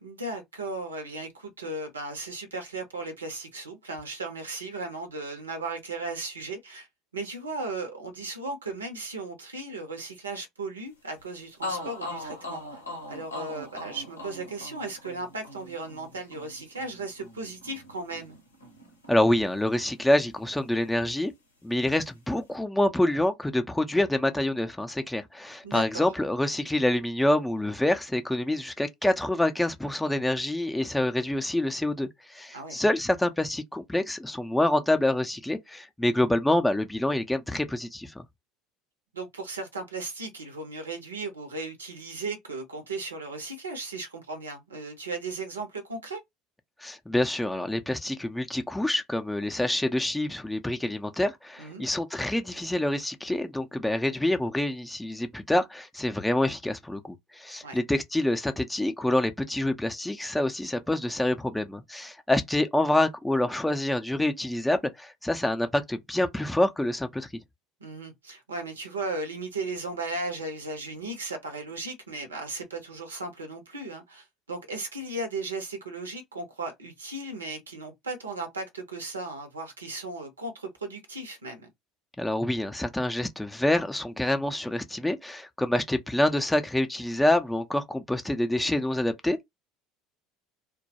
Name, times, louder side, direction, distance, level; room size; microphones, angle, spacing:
voice 1, 0.0-6.9 7.1-12.8 13.1-18.4 25.6-26.1 32.5-32.8 39.1-46.2 51.6-51.9 57.6-57.8 67.8-81.7, right 2 dB, 85° right, 0.7 m, -36 dB
sound 1, 11.2-11.3 11.6-19.5 19.7-20.9, left 1 dB, 90° left, 0.8 m, -41 dB
voice 2, 19.1-21.3 21.6-38.2 46.8-67.3 82.2-89.4, left 1 dB, 5° left, 0.5 m, -27 dB
2.2 x 2.1 x 2.7 m
figure-of-eight pair, 65°, 0 cm